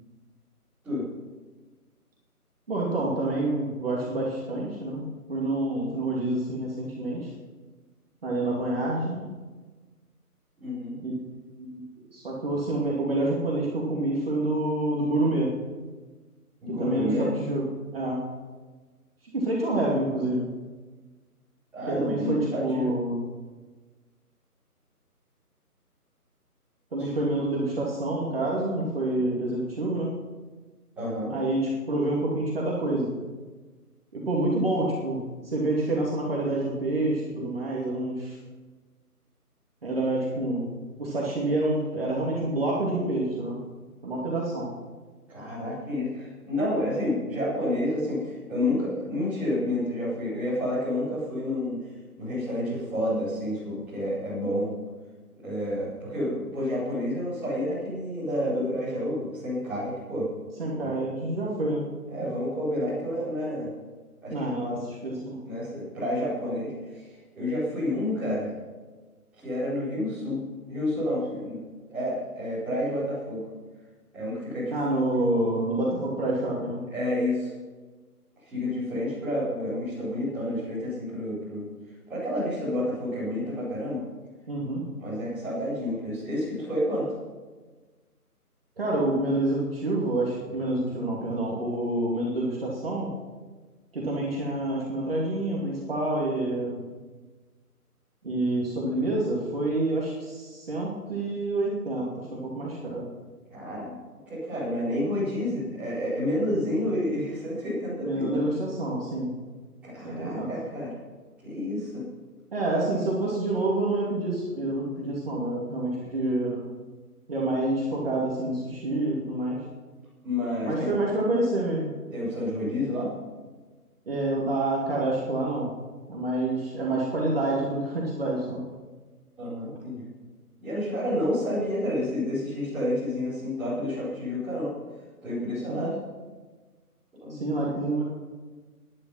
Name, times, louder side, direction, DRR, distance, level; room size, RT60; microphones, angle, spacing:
voice 1, 2.7-7.3 8.2-9.2 11.0-11.1 11.6-11.7 12.1-15.5 16.7-17.6 17.9-18.2 19.3-20.5 21.9-23.2 26.9-30.1 31.3-33.1 34.1-38.4 39.8-40.7 41.0-43.6 44.0-44.7 60.6-61.9 64.3-65.4 74.7-76.8 84.5-84.8 88.8-93.1 93.9-96.8 98.2-103.0 108.0-109.4 110.0-110.5 112.5-116.6 117.3-119.6 120.6-121.9 124.1-125.7 126.1-128.6 135.7-135.9 137.3-138.0, right 2 dB, 40° right, -4 dB, 2.6 m, -27 dB
voice 2, 10.6-11.0 16.6-17.3 21.7-22.9 27.0-27.1 31.0-31.3 45.3-51.8 52.2-54.7 55.4-60.3 60.8-61.0 62.1-63.7 64.2-64.3 65.4-67.0 67.3-68.5 69.3-70.4 70.7-71.6 71.9-73.4 74.1-75.0 76.9-77.5 78.4-81.7 82.1-84.0 85.0-87.1 103.5-103.9 104.3-108.4 109.8-110.9 111.4-112.0 120.2-120.9 122.1-123.1 129.4-130.1 130.6-134.7 135.2-136.0 137.2-137.7, left 1 dB, 5° right, -15 dB, 4.8 m, -29 dB
17.0 x 11.0 x 5.7 m, 1.3 s
figure-of-eight pair, 170°, 46 cm